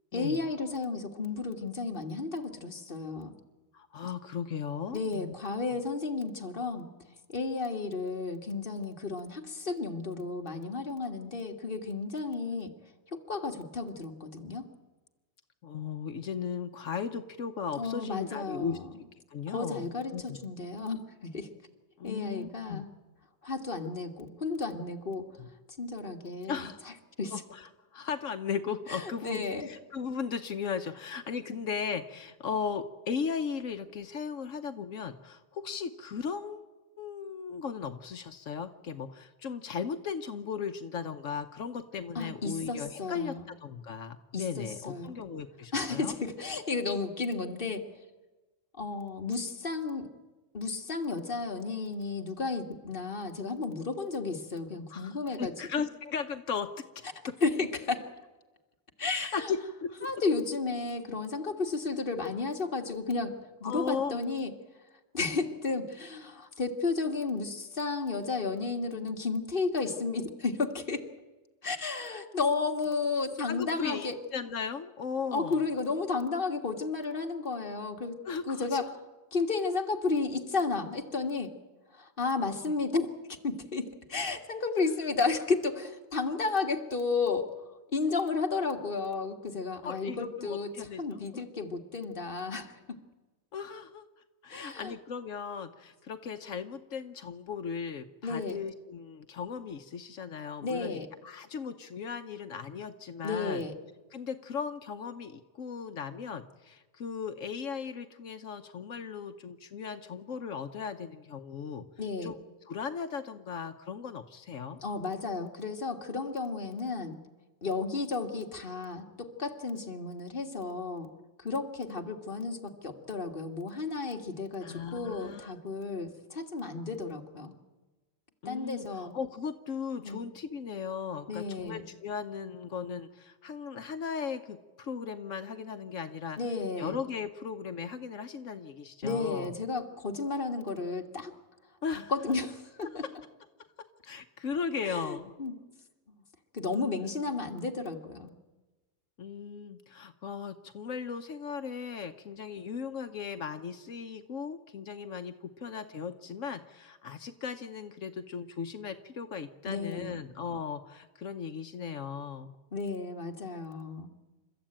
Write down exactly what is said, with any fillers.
네. 에이아이를 사용해서 공부를 굉장히 많이 한다고 들었어요. 아 그러게요. 네. 과외 선생님처럼 에이아이를 굉장히 그런 학습 용도로 많이 활용하는데 그게 굉장히 효과가 좋다고 들었거든요. 어 이제는 과외도 필요가 어 없어지는 날이 올 수도 맞아요. 더 잘 있겠군요. 가르쳐 음. 준대요. 음. 에이아이가 화도 안 내고 혼도 안 내고 친절하게 잘 가르쳐 화도 안 내고 어 그 부분 네. 그 부분도 중요하죠. 아니 근데 어 에이아이를 이렇게 사용을 하다 보면 혹시 그런 거는 없으셨어요? 이게 뭐 좀 잘못된 정보를 준다든가 그런 것 때문에 아 오히려 있었어요. 헷갈렸다든가 네네. 어떤 있었어요. 경우에 그러셨어요? 제가 이거 너무 웃기는 건데 어 무쌍 무쌍 여자 연예인이 누가 있나 제가 한번 물어본 적이 있어요, 그냥 궁금해 아니 그런 가지고. 생각은 또 어떻게 또 그러니까요. 아니 하도 요즘에 그런 쌍꺼풀 수술들을 많이 하셔 가지고 그냥 어. 물어봤더니 대뜸 "대표적인 무쌍 여자 연예인으로는 김태희가 있습니다." 이렇게 너무 쌍꺼풀이 당당하게 있지 않나요? 어 어. 그러니까 너무 당당하게 거짓말을 하는 거예요. 그 그 거짓 제가 "김태희는 쌍꺼풀이 있잖아." 했더니 "아 맞습니다. 김태희 쌍꺼풀 있습니다." 이렇게 또 당당하게 또 인정을 하더라고요. 그 제가 어 '아 이거 그럼 이것도 어떻게 해야 참 되죠? 믿을 게 못 된다.' 아니 그러면 그렇게 잘못된 정보를 네. 받으신 경험이 있으시잖아요. 물론 이게 네. 아주 뭐 중요한 일은 아니었지만 네. 근데 그런 경험이 있고 나면 그 에이아이를 통해서 정말로 좀 중요한 정보를 얻어야 되는 경우 좀 네. 불안하다든가 그런 건 없으세요? 어 맞아요. 그래서 그런 경우에는 여기저기 다 똑같은 질문을 해서 그렇게 답을 구하는 수밖에 없더라고요. 뭐 하나에 기대 가지고 아. 답을 찾으면 안 되더라고요. 딴 음. 어 데서 그것도 좋은 네. 팁이네요. 그러니까 정말 네. 중요한 거는 한 하나의 그 프로그램만 확인하는 게 아니라 여러 네. 개의 프로그램에 확인을 하신다는 네. 얘기시죠? 제가 거짓말하는 거를 딱 봤거든요. 그러게요. 음. 그 너무 맹신하면 안 되더라고요. 음. 어 정말로 생활에 굉장히 유용하게 많이 쓰이고 굉장히 많이 보편화되었지만 아직까지는 그래도 좀 조심할 필요가 네. 있다는 어 그런 얘기시네요. 네. 맞아요.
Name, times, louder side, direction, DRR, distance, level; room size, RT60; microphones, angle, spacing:
voice 1, 0.1-3.3 4.9-6.9 7.3-12.7 13.3-14.7 17.8-18.9 19.5-21.0 21.3-21.5 22.0-22.9 23.4-25.3 25.8-26.7 27.2-27.4 28.9-29.7 42.2-43.4 44.3-45.2 45.7-47.8 48.8-50.1 50.5-55.5 57.4-58.0 59.0-59.5 60.0-63.3 63.6-64.5 65.1-71.0 71.6-74.2 75.3-78.2 78.5-78.9 79.3-81.5 82.0-87.5 87.9-92.8 94.5-94.9 98.2-98.6 100.6-101.1 103.2-103.7 112.0-112.3 114.8-117.2 117.6-121.1 121.4-127.6 128.5-129.2 130.0-130.3 131.3-131.9 136.4-137.0 139.0-141.3 141.9-143.0 144.8-145.5 146.1-146.2 146.5-148.3 159.7-160.2 162.7-164.1, left 4 dB, 45° left, 3 dB, 1.9 m, -33 dB
voice 2, 3.7-5.3 15.6-18.8 19.3-20.4 22.0-22.9 25.4-25.5 26.5-26.9 27.3-36.7 37.0-46.1 54.9-56.7 56.9-57.3 59.1-59.9 63.6-64.2 73.5-75.6 78.3-78.8 82.6-82.7 89.8-91.2 93.5-94.0 94.4-103.6 104.1-111.8 112.2-112.3 112.7-114.8 124.6-125.5 128.4-136.4 136.8-139.5 141.8-142.1 144.0-145.3 149.2-162.5, left 6 dB, 80° left, 7 dB, 1.3 m, -37 dB
29.0 x 13.5 x 8.9 m, 1.2 s
omnidirectional pair, 1.3 m